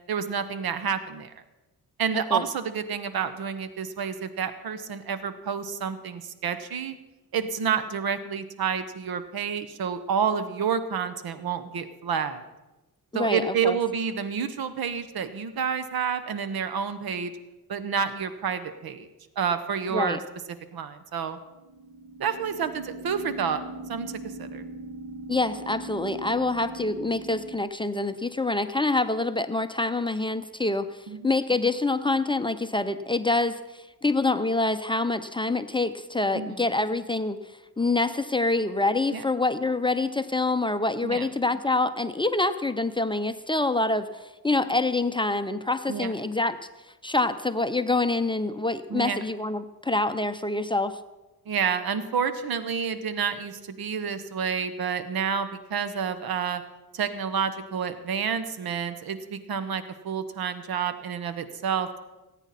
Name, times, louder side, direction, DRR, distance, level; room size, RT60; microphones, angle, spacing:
voice 1, 0.1-1.3 2.0-7.0 7.3-12.4 13.1-17.3 17.7-19.1 19.4-20.2 20.7-21.4 22.2-23.6 23.9-24.7 26.3-26.4 31.1-31.3 36.3-36.6 39.1-39.2 41.0-41.3 45.9-46.2 48.9-49.2 51.5-56.6 56.9-62.0, right 7 dB, 75° right, 11 dB, 1.0 m, -29 dB
voice 2, 13.1-13.8 19.9-20.2 25.3-30.9 31.2-37.4 37.8-44.1 44.4-46.6 47.0-51.0, left 2 dB, 15° left, 10 dB, 0.6 m, -26 dB
sound 1, 14.8-15.4 21.5-27.6, right 2 dB, 35° right, 1.5 m, -40 dB
18.5 x 9.1 x 4.1 m, 1.1 s
cardioid pair, 80°, 37 cm